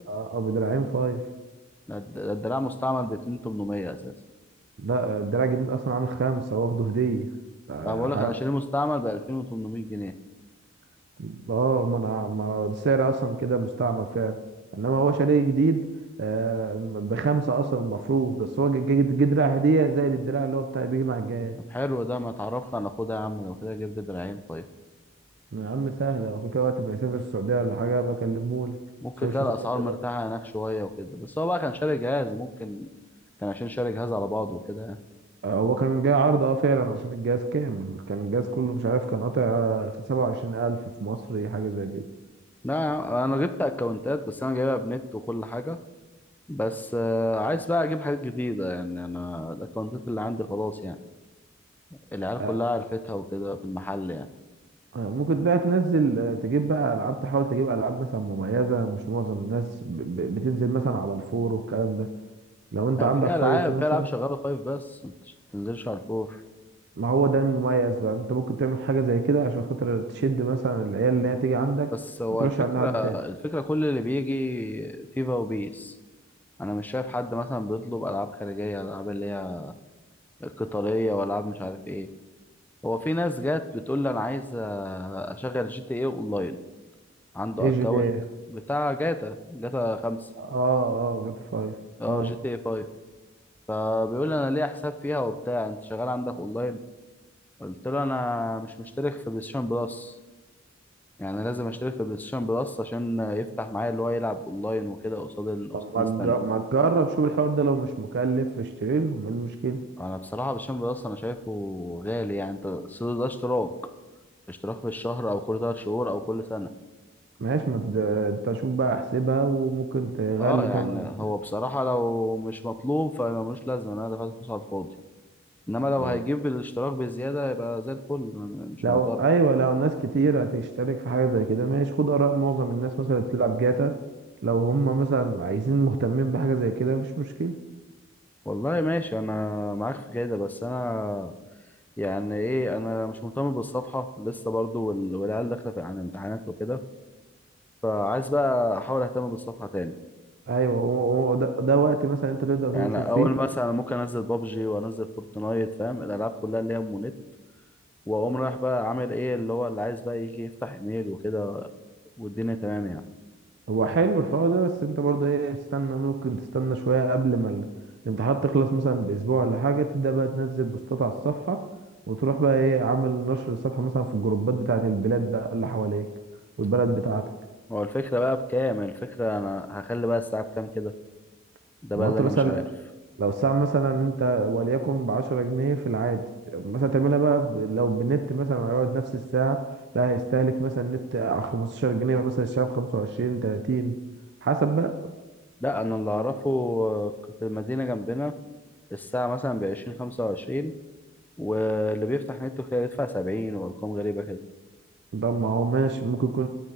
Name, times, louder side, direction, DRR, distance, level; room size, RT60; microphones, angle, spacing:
voice 1, 0.1-1.2 4.8-7.3 7.7-8.3 11.2-14.4 14.7-15.8 16.2-21.6 25.5-28.8 29.2-29.3 29.8-30.0 35.4-42.0 52.4-52.6 54.9-62.1 62.7-64.1 67.0-71.9 72.4-73.2 87.6-88.2 90.4-91.7 92.1-92.3 105.7-109.8 117.4-121.1 126.0-126.2 128.8-134.0 134.4-137.6 150.5-153.3 163.7-167.7 168.0-171.7 172.1-176.1 176.6-177.3 182.0-182.6 183.2-193.9 194.4-195.0 205.1-206.5, right 4 dB, 55° right, 9 dB, 0.4 m, -25 dB
voice 2, 1.9-4.1 7.8-10.1 21.7-24.7 29.0-32.9 33.4-35.0 42.6-45.8 46.5-51.0 52.1-54.3 63.0-65.1 65.5-66.4 71.9-75.9 76.6-79.7 80.4-82.1 82.8-86.6 87.3-88.0 88.5-90.3 92.0-92.9 93.7-96.8 97.6-100.2 101.2-106.4 110.0-113.7 114.5-116.7 120.4-124.9 125.7-129.2 138.5-141.3 142.0-146.8 147.8-149.9 152.7-157.1 158.1-161.7 162.2-163.0 177.7-180.9 181.8-182.6 195.6-197.1 197.4-198.4 198.9-200.7 201.4-204.4, left 1 dB, 10° left, 9 dB, 0.4 m, -29 dB
10.0 x 9.1 x 3.3 m, 1.2 s
head